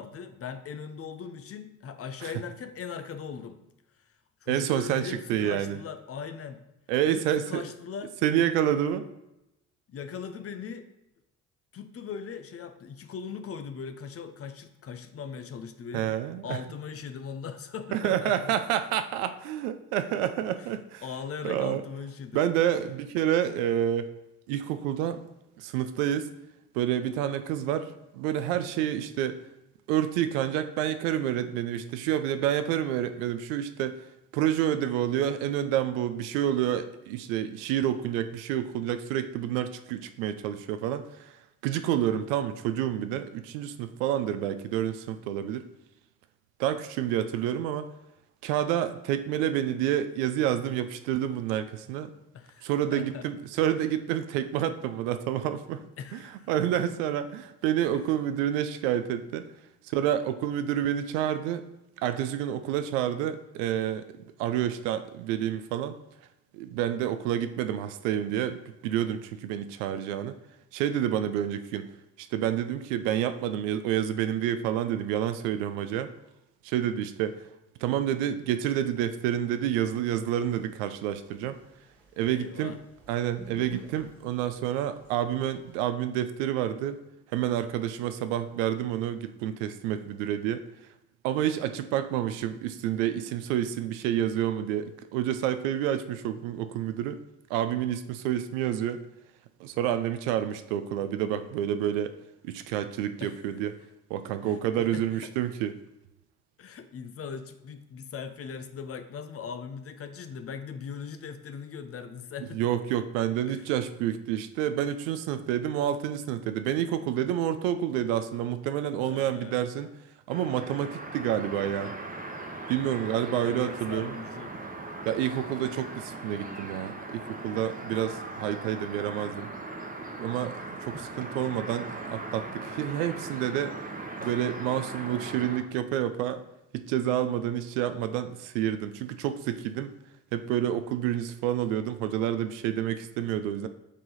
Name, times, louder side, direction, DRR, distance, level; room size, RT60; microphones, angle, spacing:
voice 1, 0.0-3.6 4.4-6.6 7.1-8.1 9.9-10.9 11.7-16.1 16.4-18.6 21.0-22.4 52.3-53.3 56.0-56.5 57.9-58.0 82.3-82.8 103.2-103.4 104.4-105.3 106.6-112.6 113.5-113.6 119.1-119.6 123.2-124.5, left 6 dB, 35° left, 9 dB, 0.6 m, -39 dB
voice 2, 4.5-5.8 6.9-7.6 8.2-9.1 15.9-16.6 17.9-21.0 21.4-21.8 22.3-24.1 24.5-25.2 25.6-26.3 26.7-29.4 29.9-34.0 34.3-41.4 41.6-45.7 46.6-47.9 48.4-52.1 52.6-55.8 56.1-59.5 59.8-61.6 62.0-66.0 66.5-68.6 68.8-70.4 70.7-71.9 72.2-76.1 76.6-77.4 77.8-81.6 82.2-82.7 83.1-87.0 87.3-90.6 91.2-97.2 97.5-99.0 99.6-102.1 102.4-103.7 104.1-105.7 112.5-119.9 120.3-121.9 122.7-124.1 125.1-129.5 130.2-133.8 134.2-136.4 136.7-139.9 140.3-143.7, right 11 dB, 65° right, 10 dB, 0.6 m, -29 dB
sound 1, 80.4-85.8, left 1 dB, 90° left, 2.1 m, -52 dB
Ambiente - Carretera cerca de bosque, 120.3-135.6, right 2 dB, 20° right, 1.1 m, -39 dB
8.1 x 3.8 x 4.0 m, 0.89 s
figure-of-eight pair, 45°, 41 cm